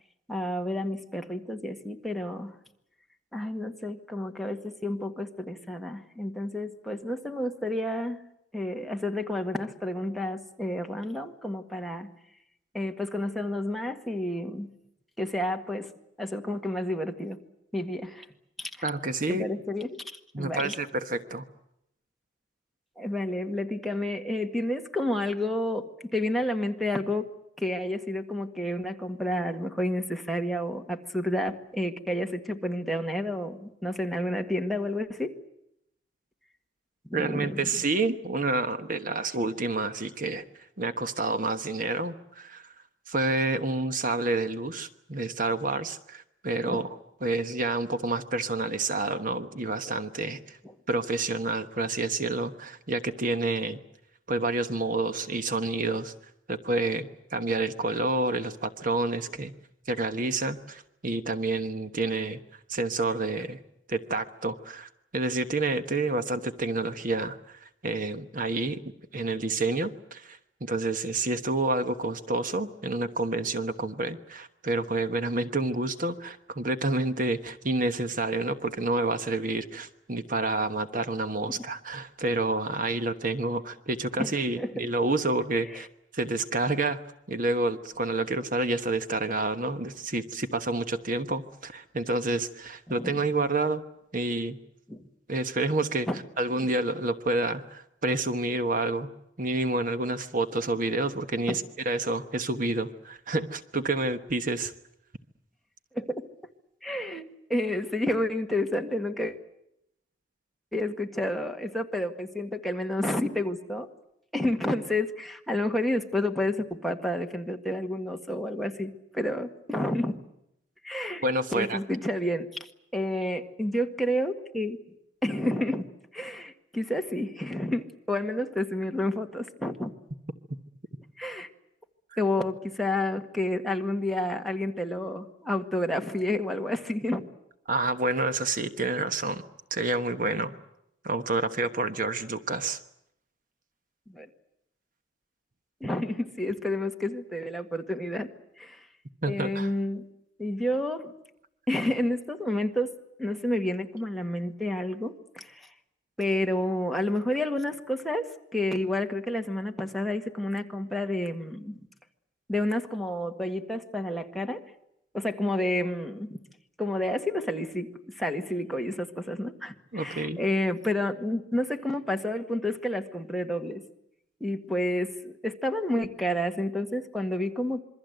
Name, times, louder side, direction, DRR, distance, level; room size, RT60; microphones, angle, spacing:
voice 1, 0.3-2.5 3.3-8.2 8.5-12.1 12.7-14.7 15.2-15.9 16.2-17.4 17.7-18.3 18.6-18.9 19.3-20.7 23.0-27.3 27.6-35.3 37.1-37.6 46.6-46.8 84.2-84.3 84.6-84.8 85.7-85.8 92.9-93.2 94.9-95.0 96.1-96.2 101.5-101.6 105.9-106.2 106.8-107.2 107.5-109.3 110.7-113.9 114.3-120.2 120.8-121.2 121.5-124.8 125.2-125.9 126.1-129.9 131.2-131.5 132.2-137.2 144.1-144.3 145.8-148.3 148.6-148.9 149.3-150.1 150.4-151.1 151.7-152.9 153.2-155.7 156.2-161.9 162.5-164.6 165.1-166.4 166.8-167.9 168.1-173.8 174.4-177.8, left 1 dB, ahead, 3 dB, 1.8 m, -30 dB
voice 2, 18.8-19.4 20.3-21.4 37.1-42.7 43.1-46.9 47.2-50.6 50.9-53.8 54.3-56.1 56.5-59.5 59.9-62.4 62.7-63.6 63.9-68.8 69.1-85.9 86.1-87.0 87.3-93.8 94.1-94.6 95.3-99.1 99.4-104.7 121.2-121.8 132.1-132.2 137.7-139.4 139.7-140.5 141.0-142.8 149.2-149.7 169.9-170.4, right 2 dB, 45° right, 10 dB, 1.3 m, -29 dB
27.0 x 23.0 x 7.9 m, 0.79 s
head